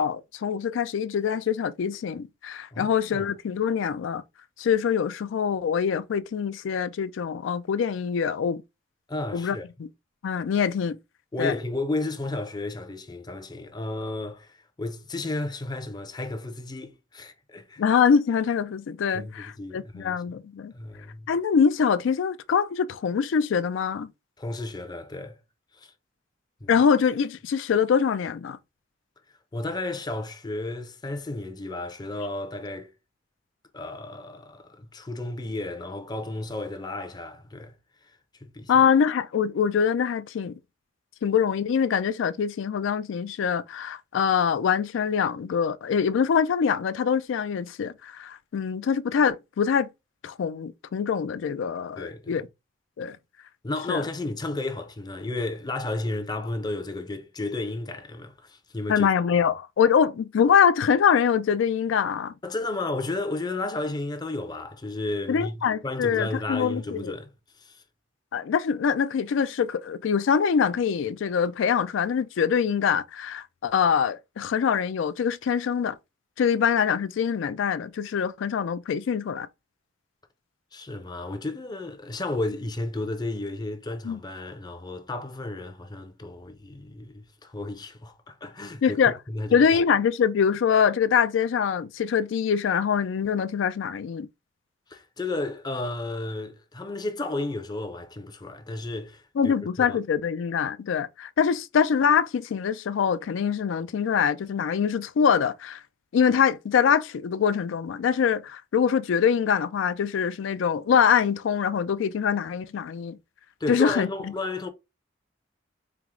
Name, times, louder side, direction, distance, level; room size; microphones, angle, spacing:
voice 1, 0.0-4.2 4.6-8.6 9.3-9.9 10.2-11.0 11.4-11.5 17.8-20.7 21.3-24.1 26.7-28.6 38.7-40.5 41.2-49.9 50.2-52.5 53.0-53.2 53.9-54.0 58.9-62.3 65.3-67.1 68.3-76.0 76.4-79.5 84.0-84.2 88.8-89.2 89.5-94.3 99.4-105.8 106.1-113.2 113.7-114.1, left 7 dB, 70° left, 0.3 m, -24 dB
voice 2, 2.7-3.3 9.1-9.7 11.3-17.8 19.1-20.4 20.7-21.3 24.4-25.4 25.7-25.9 26.6-26.8 29.5-32.9 33.7-37.7 38.0-38.7 52.0-52.4 53.6-59.1 62.4-67.3 67.6-67.8 80.7-89.6 94.9-100.0 113.6-114.7, left 2 dB, 20° left, 0.5 m, -33 dB
4.5 x 2.0 x 3.5 m
head